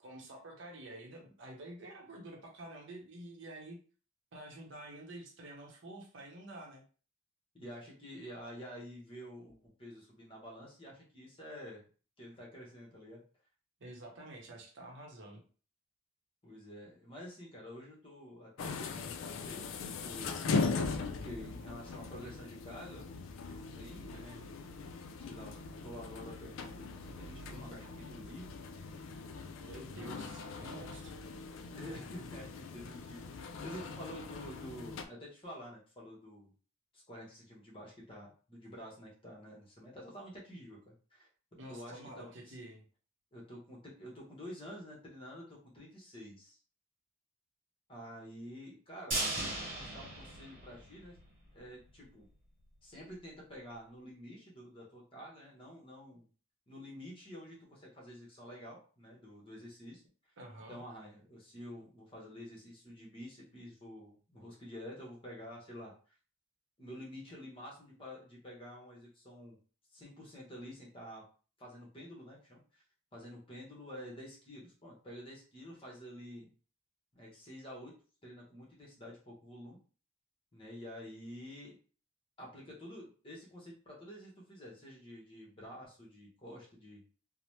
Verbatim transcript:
come só porcaria. Aí, dá- aí vai ganhar gordura pra caramba e, e aí, pra ajudar ainda, eles treinam fofo, aí não dá, né? E acha que. E aí aí vê o, o peso subindo na balança e acha que isso é. Que ele tá crescendo, tá ligado? Exatamente, acho que tá arrasando. Pois é. Mas assim, cara, hoje eu tô até preocupado, talvez, porque em relação à progressão de carga, eu sei, né? Eu precisava, tô agora pegando a gente tem uma carta aqui do livro. Meu Deus, monstro. Você falou do, do. Até te falar, né? Tu falou do, dos quarenta centímetros de baixo que tá. Do de braço, né? Que tá né, nessa meta. Totalmente atingível, cara. Eu, eu Nossa, acho que tá. O que que. Eu tô com, tre- eu tô com dois anos, né? Treinando, eu tô com trinta e seis. Aí, cara, posso dar um conselho pra ti, né? É, tipo, sempre tenta pegar no limite do, da tua carga, né? Não, não no limite onde tu consegue fazer a execução legal, né? Do, do exercício. Então, Aham. ah, eu- se eu vou fazer o exercício de bíceps, vou no rosca direta, eu vou pegar, sei lá, o meu limite ali máximo de, pa- de pegar uma execução cem por cento ali, sem estar fazendo pêndulo, né? Que chama. Fazendo pêndulo é dez quilos. Pronto, pega dez quilos, faz ali é, de seis a oito, treina com muita intensidade, pouco volume, né? E aí aplica tudo esse conceito para todo exercício que tu fizer, seja de, de braço, de costa, de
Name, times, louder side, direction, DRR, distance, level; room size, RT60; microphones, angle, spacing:
voice 1, 0.0-3.8 4.3-6.9 13.8-15.4 29.6-31.2 41.6-42.8 60.4-60.8, right 1 dB, 65° right, 0 dB, 0.7 m, -49 dB
voice 2, 7.5-11.8 12.2-13.2 16.4-23.1 23.5-24.5 25.2-29.0 29.9-30.4 31.7-36.5 36.9-41.3 41.7-42.6 43.3-46.6 47.9-49.2 49.6-51.2 51.5-52.3 52.8-56.3 56.7-60.0 60.7-66.2 66.8-69.6 69.9-71.2 71.6-72.8 73.1-76.5 77.1-77.9 78.2-79.8 80.5-81.8 82.4-87.1, equal, 25° left, -3 dB, 0.9 m, -49 dB
sound 1, 18.6-35.1, left 4 dB, 75° left, 0.3 m, -40 dB
sound 2, 49.1-51.3 51.6-51.7 52.0-52.1, right 2 dB, 45° right, 1.1 m, -37 dB
2.9 x 2.0 x 3.1 m, 0.39 s
head